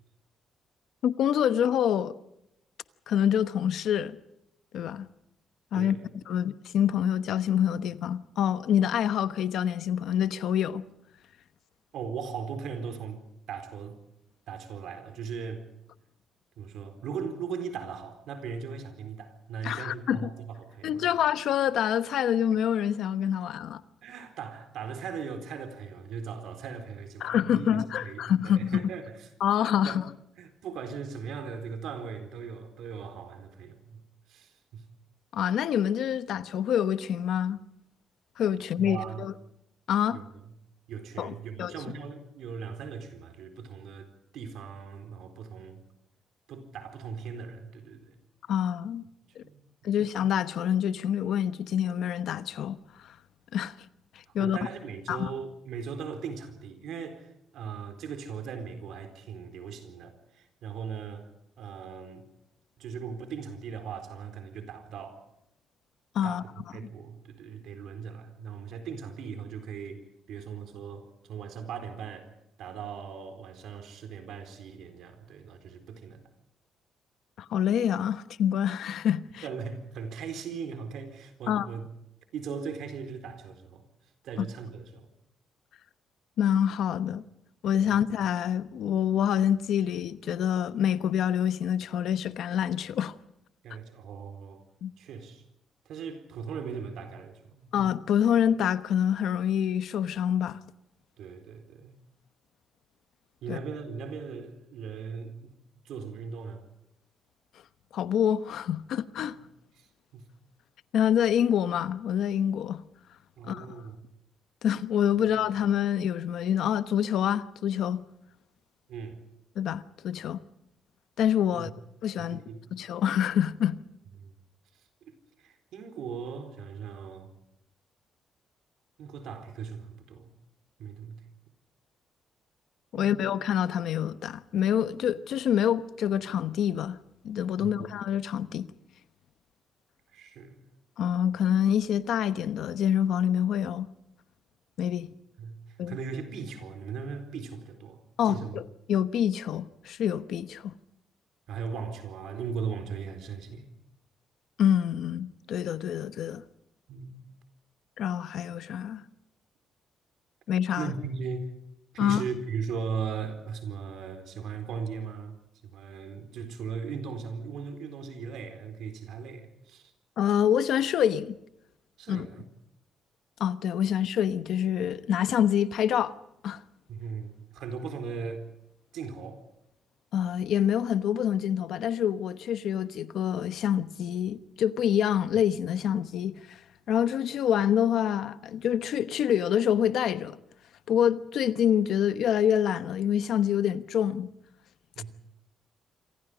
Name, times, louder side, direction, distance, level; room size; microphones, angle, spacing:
voice 1, 1.0-2.2 3.1-4.2 4.7-5.1 5.7-6.0 6.3-10.8 19.6-20.3 20.8-23.8 27.2-28.8 29.4-30.0 35.3-37.6 38.4-39.3 39.9-40.2 41.2-41.3 41.6-41.7 48.5-49.0 49.4-49.5 49.8-52.8 53.0-53.1 53.5-53.7 54.1-54.6 55.1-55.3 66.1-66.4 66.8-66.9 77.4-79.4 81.5-81.7 84.4-84.5 86.4-87.2 87.6-93.1 94.8-94.9 97.7-100.6 103.5-103.6 107.9-109.4 110.9-112.8 113.5-113.7 114.6-118.0 119.6-120.4 121.2-121.7 122.0-122.4 122.7-123.8 132.9-137.0 137.2-138.7 141.0-143.9 144.8-145.1 145.8-146.0 148.2-148.6 148.9-150.7 154.6-156.4 158.0-159.0 160.5-160.9 162.0-162.2 170.2-171.4 172.1-172.3 173.4-176.1 176.4-176.6 180.1-186.6 186.9-190.4 190.9-194.3, left 9 dB, 70° left, 1.0 m, -26 dB
voice 2, 5.7-6.4 11.9-13.2 13.5-14.0 14.5-15.6 16.6-21.2 24.0-29.3 29.8-30.0 30.4-34.0 34.3-34.9 38.8-39.2 40.1-40.2 40.9-45.8 46.5-48.1 49.4-49.6 54.3-61.3 61.6-62.3 62.8-65.2 66.2-72.3 72.6-76.2 79.4-81.8 82.3-83.8 84.2-85.1 93.6-94.6 95.0-95.4 95.9-97.7 101.2-101.9 103.4-105.6 105.8-106.6 109.4-109.5 109.8-109.9 110.1-110.3 113.4-114.0 115.2-115.3 118.9-119.2 121.5-121.7 122.2-122.6 124.2-124.3 125.0-125.1 125.4-127.3 129.0-130.4 130.8-131.2 132.9-133.2 137.6-137.7 140.1-140.6 145.4-148.6 151.5-153.7 156.9-157.3 160.8-161.5 161.9-165.4 165.6-169.9 172.0-172.4 176.9-178.5 178.9-179.4 195.0-195.1, right 6 dB, 80° right, 4.2 m, -38 dB
28.0 x 25.5 x 5.1 m
cardioid pair, 165°, 0 cm